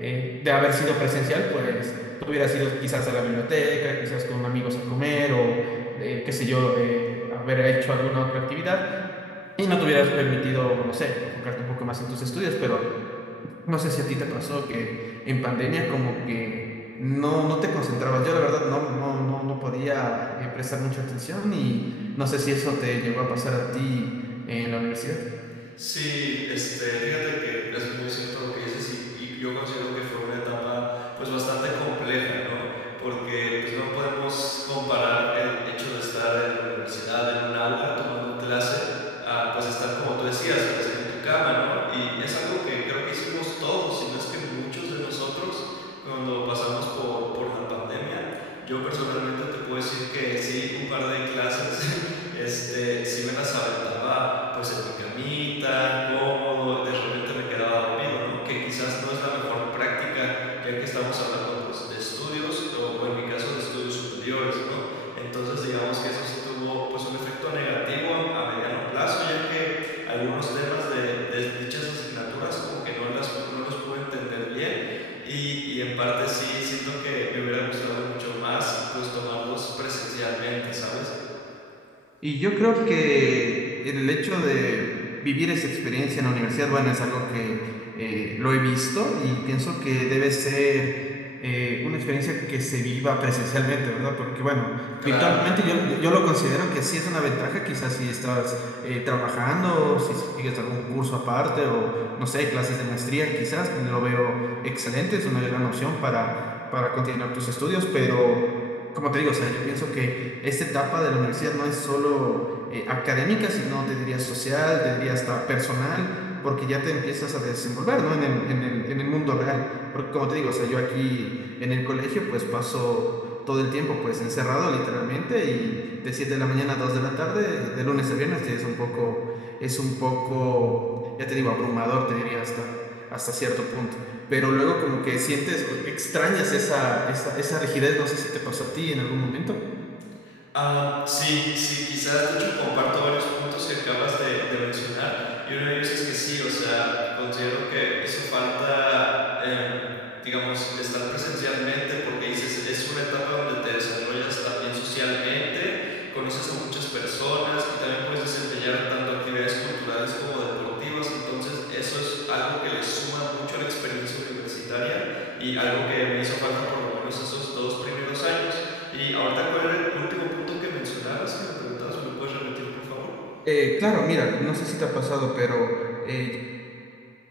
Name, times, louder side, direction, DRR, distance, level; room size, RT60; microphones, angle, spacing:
voice 1, 0.0-9.0 9.6-12.9 13.7-16.6 17.0-24.2 24.5-25.2 82.2-84.9 85.2-90.9 91.4-108.4 108.9-119.6 119.9-123.1 123.5-130.9 131.2-132.8 133.1-139.6 173.4-176.4, equal, ahead, -2 dB, 0.6 m, -25 dB
voice 2, 25.8-81.1 95.0-95.4 140.3-146.9 147.1-149.1 149.4-149.9 150.2-173.1, left 1 dB, 75° left, -4 dB, 1.8 m, -27 dB
8.9 x 6.2 x 4.2 m, 2.8 s
head